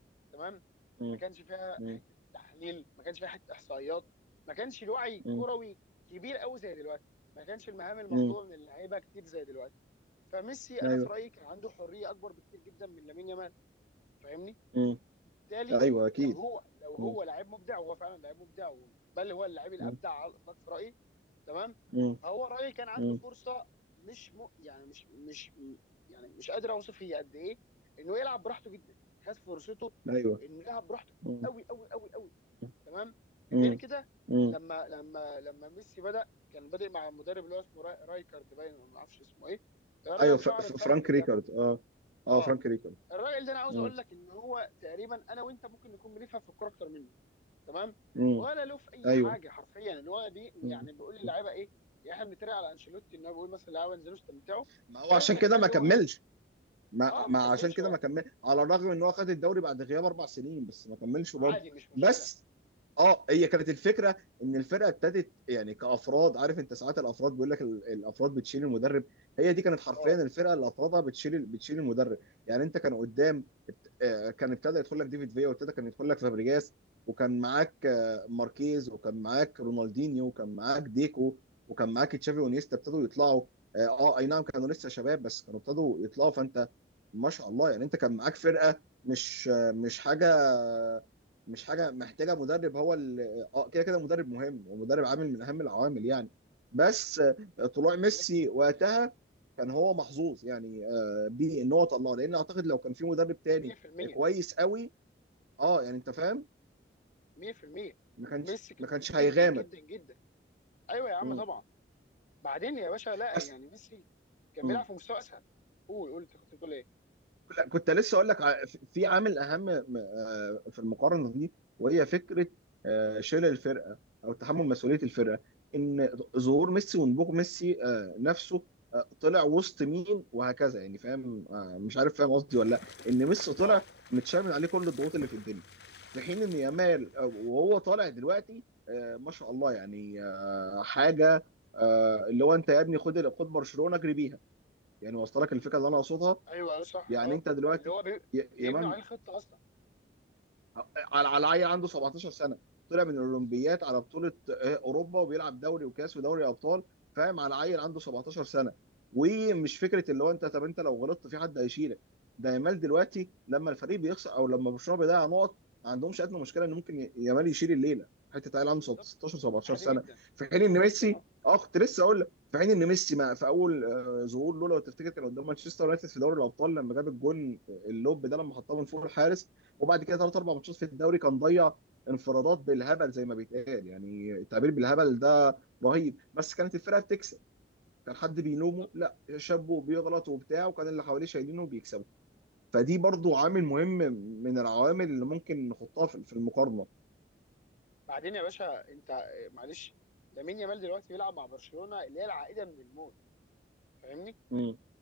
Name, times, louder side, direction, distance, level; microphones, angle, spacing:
voice 1, 1.1-2.0 2.3-4.0 4.5-5.7 6.1-7.0 7.3-9.7 10.3-13.5 14.2-14.5 15.5-15.8 16.2-20.9 21.5-21.7 22.2-23.7 24.0-25.8 26.1-27.6 28.0-28.8 29.2-29.9 30.4-31.0 31.4-32.3 32.9-33.1 33.5-34.0 34.5-36.3 36.5-39.6 40.0-41.3 42.3-42.5 43.1-47.1 47.7-47.9 48.4-51.7 52.0-54.6 55.1-56.0 57.1-58.0 59.0-59.1 61.4-61.8 62.1-62.3 69.9-70.1 98.1-98.2 103.6-104.2 107.4-107.9 108.4-110.1 110.9-111.6 112.4-114.0 114.5-115.4 115.9-116.8 133.6-133.8 145.5-145.7 146.5-147.4 147.7-148.2 148.6-149.4 153.5-153.6 169.7-170.0 170.7-171.2 188.7-188.8 198.1-199.9 200.3-203.1 204.0-204.3, left 2 dB, 45° left, 1.5 m, -40 dB
voice 2, 15.7-16.4 17.0-17.1 19.8-19.9 21.9-22.2 23.0-23.2 30.1-30.4 31.2-31.4 33.5-33.8 34.3-34.5 40.2-40.5 40.8-41.8 42.3-42.8 43.7-43.9 48.1-48.4 49.0-49.3 50.6-50.9 55.0-56.1 56.9-61.6 62.0-62.3 63.0-69.1 69.4-72.2 72.5-73.4 74.0-76.7 77.1-81.4 81.8-83.5 83.7-86.7 87.1-88.8 89.0-91.0 91.5-96.3 96.7-99.1 99.6-103.7 104.0-104.9 105.6-106.4 108.2-108.5 108.9-109.6 111.2-111.4 113.3-113.4 114.6-114.8 117.5-118.7 118.9-121.5 121.8-122.5 122.8-124.0 124.2-125.4 125.7-128.6 128.9-133.8 134.1-135.6 136.1-138.6 138.9-141.4 141.7-144.4 145.0-146.4 147.1-147.8 148.3-148.9 150.8-152.6 152.9-156.8 157.2-158.7 159.1-162.0 162.4-165.5 165.8-168.0 168.3-170.0 170.4-171.2 171.4-179.4 179.8-181.7 182.1-187.3 188.1-192.0 192.7-196.9 204.5-204.8, right 2 dB, 75° right, 1.7 m, -29 dB
sound 1, 132.5-137.5, left 4 dB, 75° left, 7.3 m, -50 dB
head